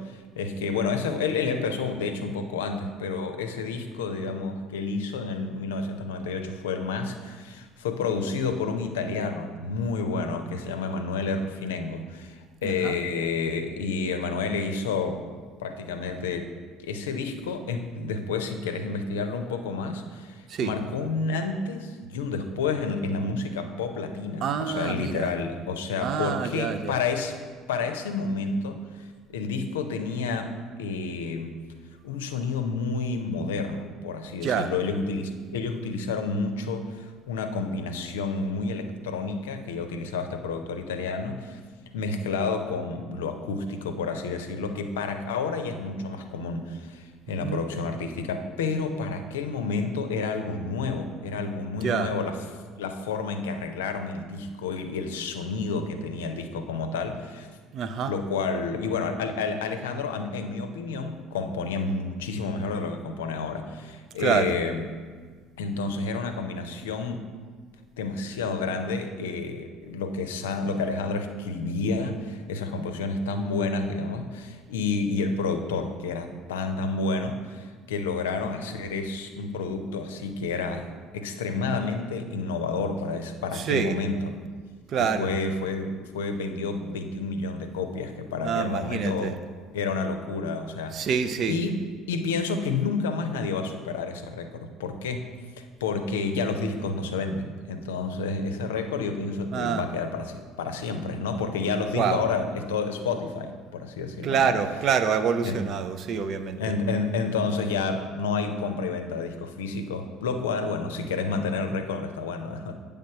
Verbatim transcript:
Es que, bueno, ese- él, él empezó, de hecho, un poco antes, pero ese disco, digamos, que él hizo en el mil novecientos noventa y ocho fue el más, fue producido por un italiano muy bueno que se llama Emanuele Rufinengo. Ajá. Eh, y Emanuele hizo prácticamente ese disco, eh, después, si quieres investigarlo un poco más, marcó Sí. un antes y un después en, en la música pop latina, o sea, Ah, mira. literal, o sea, Ah, ya, porque para, ya. es, para ese momento el disco tenía eh, un sonido muy moderno, por así decirlo. Ya. Ellos, utiliz- ellos utilizaron mucho una combinación muy electrónica que ya utilizaba este productor italiano, mezclado con lo acústico, por así decirlo, que para ahora ya es mucho más común en la producción artística, pero para aquel momento era algo nuevo, era algo muy nuevo la, Ya. f- la forma en que arreglaron el disco y el sonido que tenía el disco como tal. Lo Ajá. cual, y bueno, Al- Al- Alejandro, a- en mi opinión, componía muchísimo mejor de lo que compone ahora. Claro. Eh, entonces era una combinación demasiado grande. Eh, lo que, San- lo que Alejandro escribía, esas composiciones tan buenas, digamos, y, y el productor, que era tan, tan bueno, que lograron hacer es un producto así que era extremadamente innovador para, ese- para aquel momento. Sí, Y claro. fue, fue, fue, vendió veintiún millones de copias, que para Ah, aquel imagínate. momento era una locura. O sea, Sí, sí. y, y pienso que nunca más nadie va a superar ese récord. ¿Por qué? Porque ya los discos no se venden. Entonces, ese récord yo pienso que va a quedar Ah, para, sie- para siempre, ¿no? Porque ya los discos wow. ahora es todo de Spotify, por así decirlo, ¿no? Claro, claro, ha evolucionado, En- sí, obviamente. en- en- entonces ya no hay compra y venta de discos físicos, lo cual, bueno, si quieres mantener el récord está bueno, ¿no?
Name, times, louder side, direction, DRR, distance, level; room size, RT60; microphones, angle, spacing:
voice 1, 0.0-15.2 15.6-16.5 16.8-27.3 27.7-30.5 30.8-31.6 32.0-41.6 41.9-52.4 52.8-57.5 58.1-64.9 65.6-67.3 68.0-80.9 81.1-84.3 85.0-89.4 89.7-91.1 91.5-91.8 92.1-95.3 95.6-104.5 105.4-105.6 106.6-112.7, left 4 dB, 75° left, 7 dB, 0.6 m, -30 dB
voice 2, 12.6-13.0 20.5-20.7 24.4-25.3 26.0-27.0 34.4-34.7 47.4-47.6 51.8-52.1 57.7-58.1 64.2-64.6 83.5-84.0 84.9-85.3 88.4-89.3 90.9-91.6 99.5-99.8 101.9-102.2 104.2-106.6, right 6 dB, 50° right, 10 dB, 0.5 m, -26 dB
8.5 x 3.5 x 5.6 m, 1.5 s
figure-of-eight pair, 60°, 0 cm